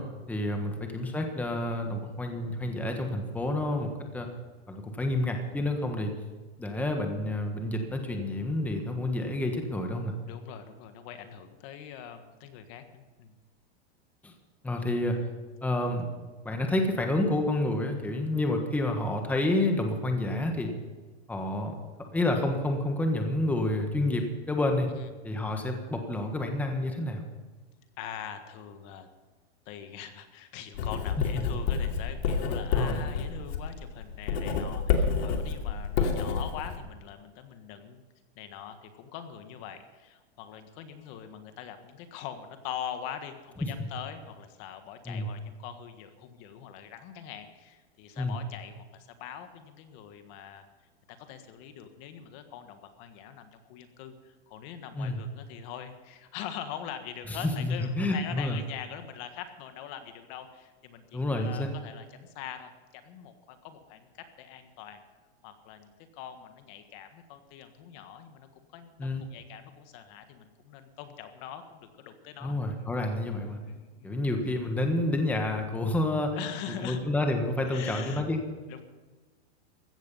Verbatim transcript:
thì, ờ, mình phải kiểm soát, ơ, động vật hoang hoang dã trong thành phố nó một cách, ơ, gọi là, cũng phải nghiêm ngặt, chứ nếu không thì để bệnh, ờ, bệnh dịch nó truyền nhiễm thì nó cũng dễ gây chết người, đúng hông nè? Đúng rồi, đúng rồi, nó gây ảnh hưởng tới, ơ, tới người khác nữa. Ừm. Ờ, thì, ờ, ờ, bạn đã thấy cái phản ứng của con người á, kiểu giống như mà khi mà họ thấy động vật hoang dã thì họ ý là không không không có những người chuyên nghiệp kế bên đi, Ừm. thì họ sẽ bộc lộ cái bản năng như thế nào? À, thường, ờ, tùy nha, ví dụ con nào dễ thương á thì sẽ, kiểu là "À, dễ thương quá, chụp hình nè" này nọ, còn nếu như mà nó nhỏ quá thì mình lại mình tới mình nựng này nọ, thì cũng có người như vậy. Hoặc là có những người mà người ta gặp những cái con mà nó to quá đi, hông có dám tới, hoặc là sợ bỏ chạy, hoặc là Ừm. những con hư dữ hung dữ hoặc là rắn chẳng hạn, thì sẽ bỏ Ừm. chạy hoặc là sẽ báo với những cái người mà người ta có thể xử lý được nếu như mà cái con động vật hoang dã nó nằm trong khu dân cư. Còn nếu nó nằm ngoài rừng Ừm. á thì thôi, hổng làm gì được hết, tại cái mình thấy nó Đúng đang ở rồi. nhà của nó, mình là khách mà mình đâu có làm gì được đâu. Thì mình chỉ, Đúng rồi, chính ơ, xác. có thể là tránh xa thôi, tránh một khoảng có một khoảng cách để an toàn, hoặc là những cái con mà nó nhạy cảm, cái con tuy là thú nhỏ nhưng mà nó cũng có nó cũng Ừm. nhạy cảm, nó cũng sợ hãi thì mình cũng nên tôn trọng nó, cũng đừng có đụng tới nó. Đúng rồi, rõ ràng là như vậy mà. Kiểu, nhiều khi mình đến đến nhà của của của chúng nó thì mình cũng phải tôn trọng chúng nó chứ. Đúng.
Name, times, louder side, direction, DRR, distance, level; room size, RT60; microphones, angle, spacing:
voice 1, 0.0-4.3 4.7-6.1 6.6-10.2 14.2-14.3 14.6-15.2 15.6-16.1 16.4-20.7 21.3-21.9 22.1-24.9 25.2-27.2 32.7-33.0 43.6-43.7 45.0-45.3 48.2-48.4 54.9-55.2 57.3-58.6 61.1-61.7 69.0-69.2 72.4-73.6 74.0-76.4 76.7-78.4, left 1 dB, 5° left, 4 dB, 1.4 m, -29 dB
voice 2, 10.3-13.3 24.9-25.1 28.0-29.1 29.6-38.0 38.4-50.6 51.1-65.0 65.4-72.9 73.7-74.1 76.4-77.0 77.7-78.2 78.7-78.8, left 9 dB, 40° left, 8 dB, 1.6 m, -43 dB
Writing, 30.7-36.8, left 6 dB, 70° left, 2.5 m, -29 dB
15.5 x 13.0 x 5.6 m, 1.3 s
supercardioid pair, 150°, 33 cm